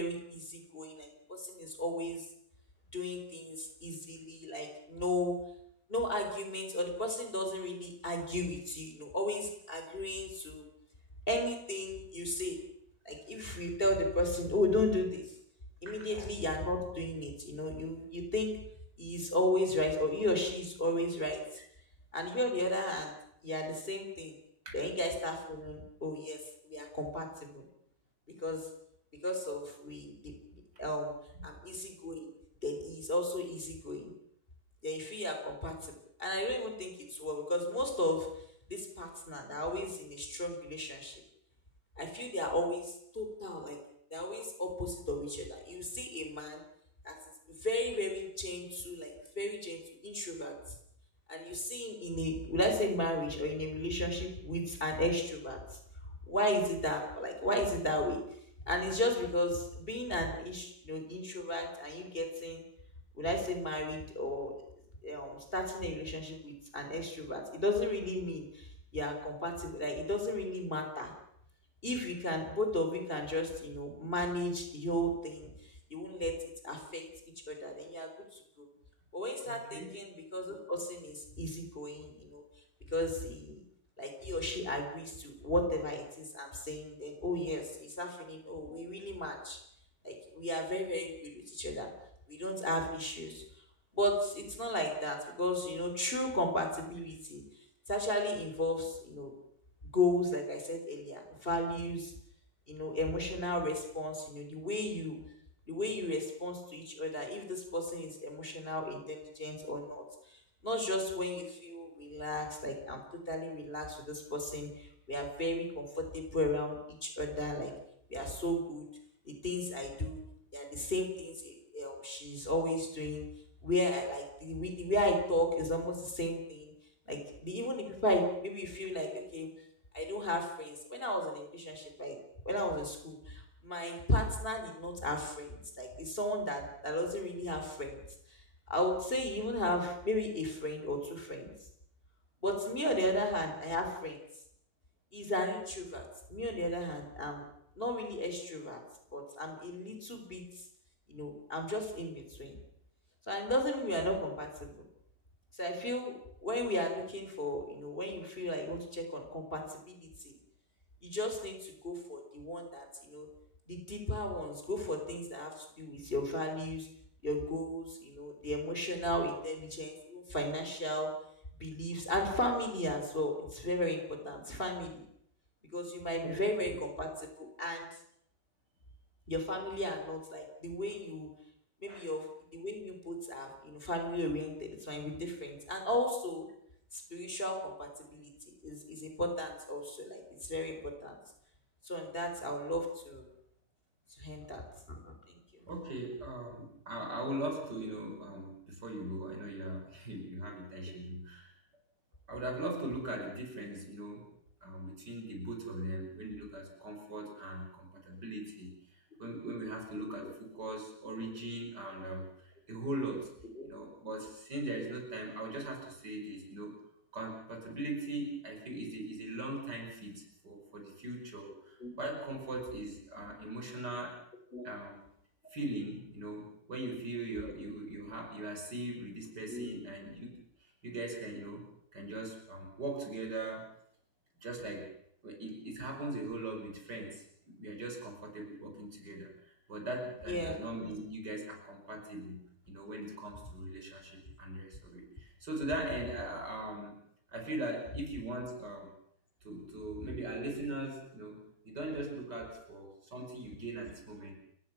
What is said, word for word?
very easygoing, like the person is always doing things easily, like no no argument, or the person doesn't really argue with you, you know, always agreeing to anything you say. Like if you tell the person, oh, don't do this, immediately you're not doing it, you know, you you think he's always right or he or she is always right. And you on the other hand, you're the same thing. Then you guys start feeling, oh yes, we are compatible because because of we the- um I'm easygoing, then he's also easygoing. Then you feel you're compatible. And I don't even think it's well because most of this partner that are always in a strong relationship, I feel they are always total, like they're always opposite of each other. You see a man that is very, very gentle, like very gentle, introvert, and you see him in a, would I say marriage or in a relationship with an extrovert. Why is it that, like, why is it that way? And it's just because being an int- you know, introvert and you getting, would I say married or um, starting a relationship with an extrovert, it doesn't really mean you are compatible. Like it doesn't really matter if you can, both of you can just, you know, manage the whole thing, you won't let it affect each other, then you are good to go. But when you start thinking because the person is easygoing, you know, because he, like he or she agrees to whatever it is I'm saying, then oh yes, it's happening, oh we really match, like we are very, very good with each other, we don't have issues. But it's not like that because you know true compatibility, it actually involves, you know, goals, like I said earlier, values, you know, emotional response, you know, the way you the way you respond to each other, if this person is emotional intelligent or not. Not just when you feel relaxed, like I'm totally relaxed with this person, we are very comfortable around each other, like we are so good. The things I do, they are the same things eh, um, she's always doing. Where I like the way, the way I talk is almost the same thing. Like the, even the people I maybe feel like okay, I don't have friends. When I was in a relationship, like when I was in school, my partner did not have friends. Like it's someone that, that doesn't really have friends. I would say you even have maybe a friend or two friends. But me on the other hand, I have friends. He's an introvert. Me on the other hand, I'm not really extrovert, but I'm a little bit, you know, I'm just in between. So and it doesn't mean we are not compatible. So I feel when we are looking for, you know, when you feel like you want to check on compatibility, you just need to go for the one that, you know, the deeper ones. Go for things that have to do with your values, your goals, you know, the emotional intelligence, even financial beliefs, and family as well. It's very, very important. Family. Because you might be very, very compatible and your family are not like the way you maybe your the way you both are, you know, family oriented, it might be different. And also spiritual compatibility is, is important also, like it's very important. So on that I would love to to end that. Thank you. Okay, um, I, I would love to, you know, um, before you go, I know you have you have a tight schedule. I would have loved to look at the difference, you know, um, between the both of them when you look at comfort and compatibility. When, when we have to look at focus, origin, and um, a whole lot, you know. But since there is no time, I would just have to say this, you know, compatibility. I feel is a, is a long time fit for for the future. While comfort is uh, emotional um, feeling, you know, when you feel you you you have you are safe with this person and you you guys can you know can just um, work together just like well, it, it happens a whole lot with friends. We are just comfortable working together, but that, that Yeah. does not mean you guys are compatible, you know, when it comes to relationship and the rest of it. So to that end, uh, um I feel that if you want um to to maybe our listeners, you know, you don't just look out for something you gain at this moment.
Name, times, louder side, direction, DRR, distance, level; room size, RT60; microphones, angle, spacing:
voice 1, 0.0-2.2 2.9-5.4 5.9-10.7 11.3-12.6 13.1-15.2 15.8-18.6 19.0-21.6 22.1-23.1 23.4-24.3 24.7-27.6 28.4-28.7 29.2-31.1 31.4-32.3 32.6-34.1 34.8-35.7 36.2-38.3 38.7-41.2 42.0-43.8 44.1-46.6 47.0-47.2 47.6-50.6 51.3-55.8 56.3-58.2 58.6-62.6 63.1-64.5 65.0-71.1 71.8-77.0 77.5-78.7 79.1-82.4 82.9-83.6 84.0-89.6 90.0-91.9 92.3-93.4 93.9-97.4 97.9-99.3 99.9-102.1 102.7-105.2 105.7-117.7 118.1-118.9 119.2-120.2 120.5-123.3 123.6-126.7 127.1-129.5 129.9-132.2 132.5-138.0 138.7-141.5 142.4-144.2 145.1-147.4 147.8-148.8 149.1-150.4 151.1-152.6 153.3-154.8 155.5-160.4 161.0-163.3 163.7-166.9 167.2-171.1 171.6-175.1 175.7-177.9 179.3-181.3 181.8-186.5 186.9-188.3 188.6-191.2 191.8-193.3 194.1-195.7 203.1-203.2 210.0-210.3 213.6-213.7 221.8-221.9 224.5-224.7 229.5-229.8 240.3-240.6, left 1 dB, 35° left, 4 dB, 4.0 m, -35 dB
voice 2, 79.5-79.9 176.2-176.8 181.8-182.1 195.7-201.5 202.3-204.3 204.6-208.7 209.2-213.3 213.6-216.8 217.1-224.2 224.6-225.0 225.5-230.4 230.8-231.7 231.9-233.7 234.4-234.9 235.2-239.3 239.7-242.4 242.7-247.0 247.3-248.9 249.4-254.4, right 1 dB, 85° right, 2 dB, 5.8 m, -40 dB
30.0 x 15.5 x 6.0 m, 0.69 s
omnidirectional pair, 1.8 m